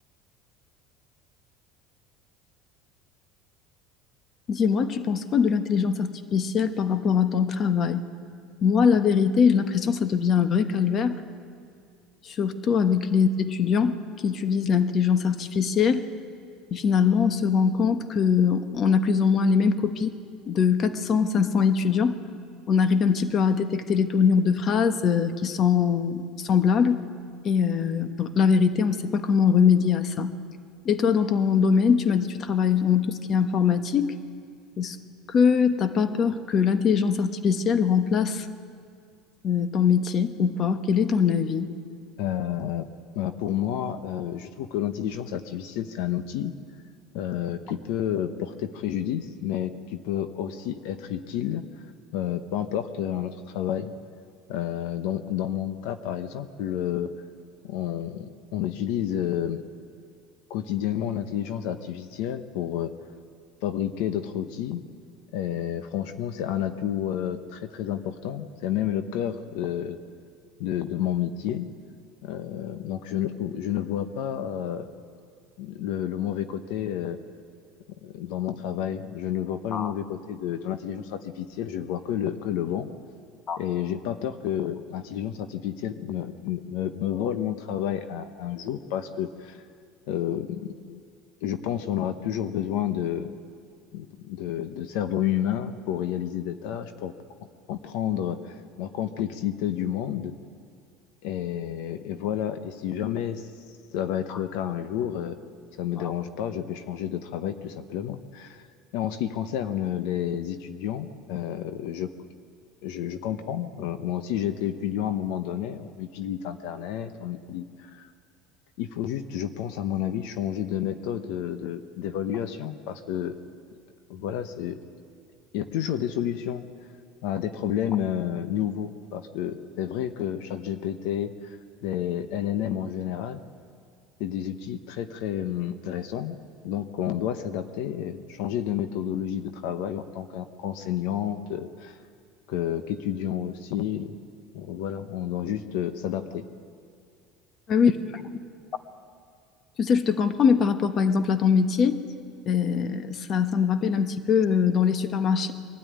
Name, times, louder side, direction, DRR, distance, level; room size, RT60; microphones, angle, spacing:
voice 1, 4.5-8.0 8.6-11.2 12.2-13.9 14.2-16.0 16.7-20.1 20.5-22.1 22.7-27.0 27.4-30.3 30.8-34.1 34.8-35.0 35.3-38.5 39.4-41.7 79.7-79.9 83.5-83.6 147.7-148.2 149.8-152.0 152.5-155.5, left 6 dB, 40° left, 9 dB, 1.1 m, -22 dB
voice 2, 42.2-42.9 43.1-46.5 47.1-51.6 52.1-53.9 54.5-57.1 57.6-59.6 60.5-62.9 63.6-64.8 65.3-70.0 70.6-71.7 72.2-74.9 75.6-77.2 78.0-82.9 83.6-89.6 90.1-91.0 91.4-93.3 93.9-97.1 97.7-100.3 101.2-103.5 103.9-105.4 105.8-108.7 108.9-112.1 112.8-118.1 118.8-123.4 124.1-124.8 125.5-126.6 127.2-133.4 134.2-136.4 136.6-142.0 142.5-144.1 144.5-146.5, left 10 dB, 75° left, 10 dB, 1.0 m, -30 dB
23.0 x 12.5 x 9.6 m, 2.2 s
cardioid pair, 130°, 0 cm